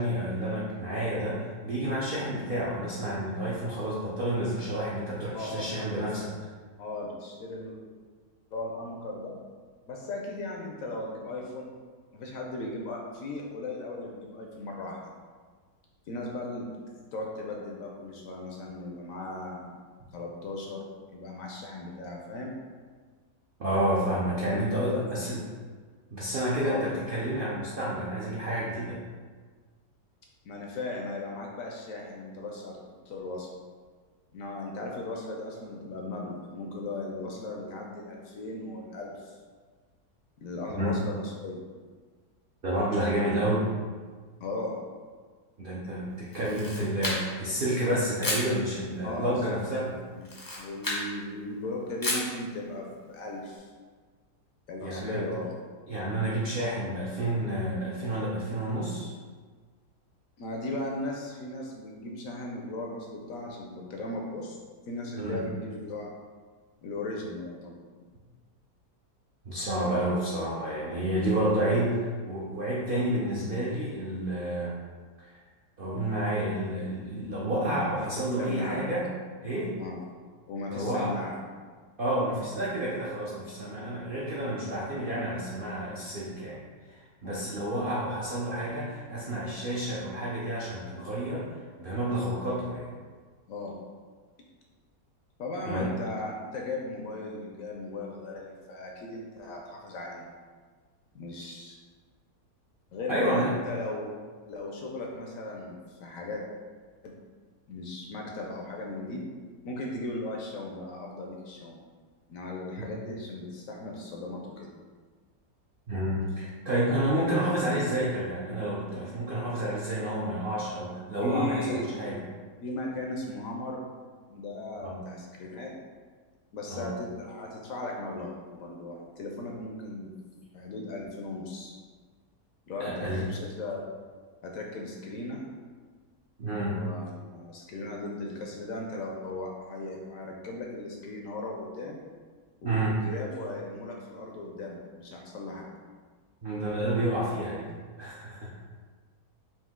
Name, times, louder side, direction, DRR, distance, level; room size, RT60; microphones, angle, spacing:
voice 1, 0.0-6.3 23.6-25.4 26.1-29.0 40.7-41.0 42.6-43.7 45.6-50.0 54.8-55.2 55.9-59.1 65.1-65.5 69.5-74.7 75.2-75.3 75.8-79.1 79.4-79.7 80.7-81.1 82.0-86.6 87.2-91.5 91.8-92.9 95.7-95.9 103.1-103.5 115.9-122.2 124.8-125.0 126.7-126.9 132.8-133.2 136.4-136.8 142.6-143.0 146.4-147.7 148.0-148.6, right 1 dB, 65° right, -7 dB, 0.5 m, -30 dB
voice 2, 5.3-6.2 6.8-7.8 8.5-9.3 9.9-11.7 12.1-15.2 16.1-16.7 17.1-19.8 20.1-20.8 21.1-22.6 24.5-25.1 26.6-26.9 30.5-32.8 33.1-33.5 34.3-39.4 40.4-41.6 44.4-44.8 49.0-49.6 50.1-50.3 50.6-53.7 54.7-55.5 60.4-64.6 64.9-66.1 66.8-67.8 78.0-78.1 78.4-78.9 79.8-80.0 80.5-81.3 85.9-86.1 87.2-87.5 93.5-93.8 95.4-100.3 101.1-101.8 102.9-104.1 104.5-106.4 107.0-107.1 107.7-109.2 109.6-111.8 112.3-114.7 121.2-121.9 122.6-123.8 124.3-125.7 126.5-130.1 130.5-131.8 132.7-133.8 134.4-135.4 136.7-142.0 142.6-145.7, left 2 dB, 70° left, -1 dB, 0.9 m, -37 dB
Camera, 46.3-47.5 48.2-48.5 50.2-51.1 52.0-52.4, left 1 dB, 35° left, 0.3 m, -31 dB
4.4 x 2.6 x 3.6 m, 1.5 s
omnidirectional pair, 1.7 m